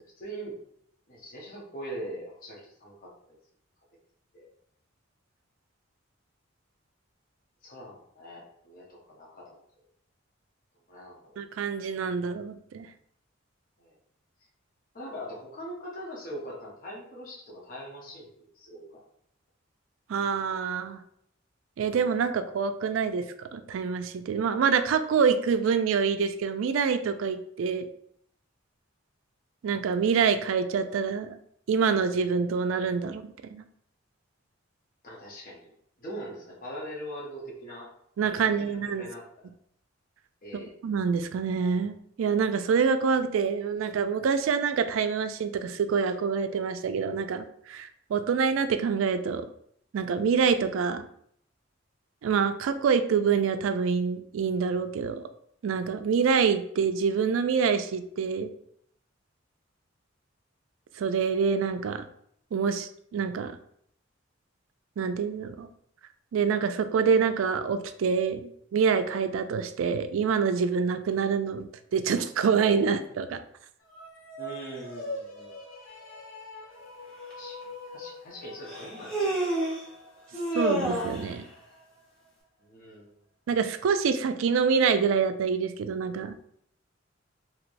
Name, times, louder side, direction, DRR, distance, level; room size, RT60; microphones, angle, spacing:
voice 1, 0.2-0.5 1.1-3.4 4.3-4.5 7.6-9.6 10.9-11.4 13.8-14.0 14.9-18.3 18.5-19.0 35.0-35.7 36.0-37.9 38.3-39.2 40.4-40.7 74.4-75.5 77.3-77.6 77.8-79.5 80.8-80.9 82.6-83.1, equal, 45° left, -4 dB, 0.8 m, -41 dB
voice 2, 11.4-12.9 20.1-21.0 21.8-27.9 29.6-31.4 31.7-33.2 33.5-33.6 38.2-39.1 40.8-49.5 49.9-51.1 52.2-55.3 55.6-58.5 61.0-62.0 62.5-63.6 65.0-65.7 66.3-71.7 71.9-73.4 80.5-81.4 83.5-86.3, right 6 dB, 80° right, 9 dB, 0.3 m, -26 dB
sound 1, 73.8-82.3, left 1 dB, 80° left, 0.7 m, -44 dB
Human voice, 77.3-77.4 78.7-79.9 80.3-81.3, right 1 dB, 5° left, 1.0 m, -29 dB
3.1 x 2.9 x 2.5 m, 0.69 s
head